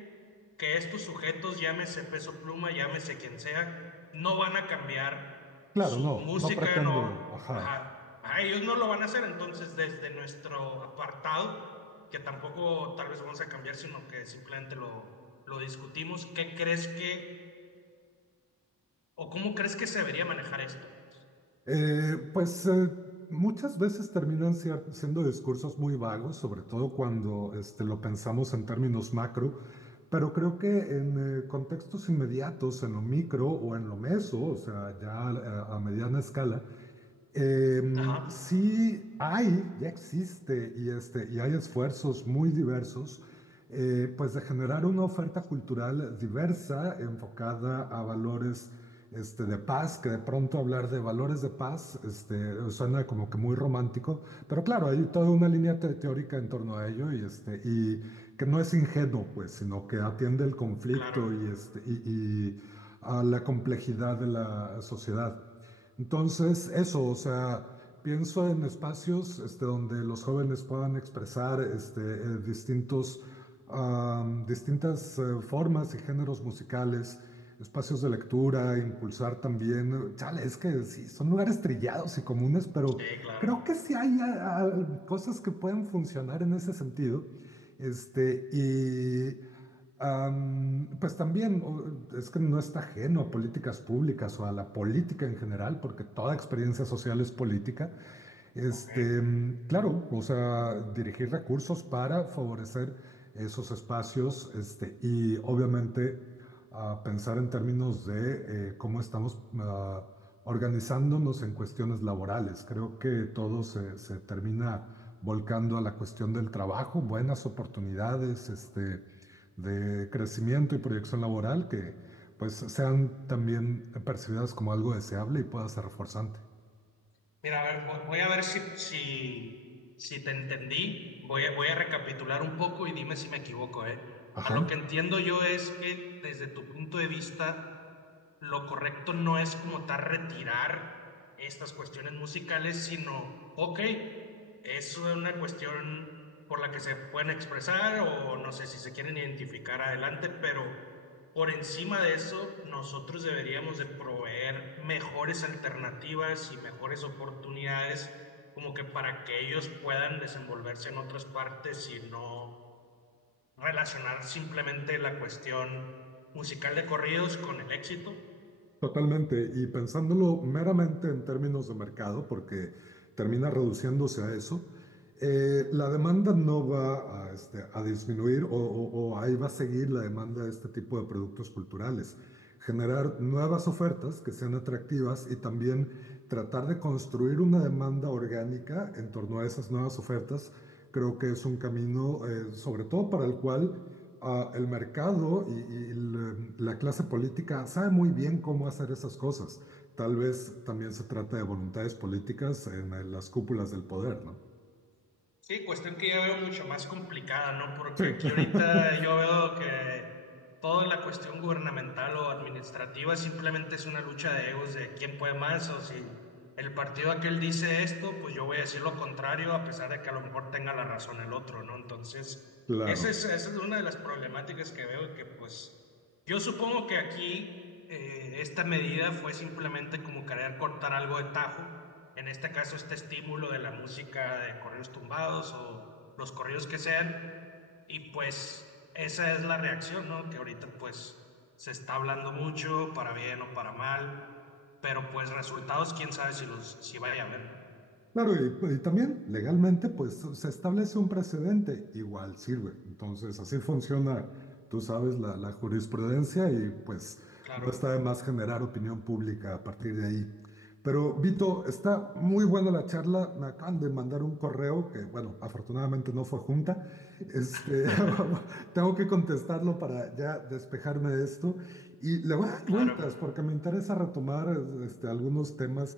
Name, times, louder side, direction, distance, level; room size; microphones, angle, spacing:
voice 1, 0.6-3.8 4.1-5.2 5.8-7.1 7.5-7.9 8.2-11.7 12.1-15.1 15.5-17.3 19.2-20.7 37.9-38.3 60.9-61.3 83.0-83.5 98.9-99.1 127.4-129.5 130.0-134.0 134.4-137.7 138.4-140.9 141.4-143.3 143.6-144.1 144.6-146.1 146.5-150.7 151.4-158.1 158.6-162.5 163.6-165.8 166.3-168.2 205.5-210.0 210.6-216.1 216.6-222.4 222.9-225.7 226.3-227.5 227.9-231.7 232.2-235.8 236.2-237.2 237.9-238.6 238.9-241.1 241.6-244.1 244.8-247.6 257.4-257.7 267.5-268.2 272.7-273.0, left 5 dB, 70° left, 1.9 m, -33 dB
voice 2, 5.7-7.7 21.7-23.0 23.3-36.9 37.3-67.7 68.0-89.6 90.0-110.1 110.5-119.0 119.3-126.4 134.3-134.7 168.8-174.9 175.2-193.8 194.2-204.4 208.0-208.9 222.7-223.1 248.1-254.3 254.7-275.9, right 1 dB, 10° right, 0.5 m, -31 dB
19.5 x 16.5 x 8.6 m
wide cardioid pair, 90°, 39 cm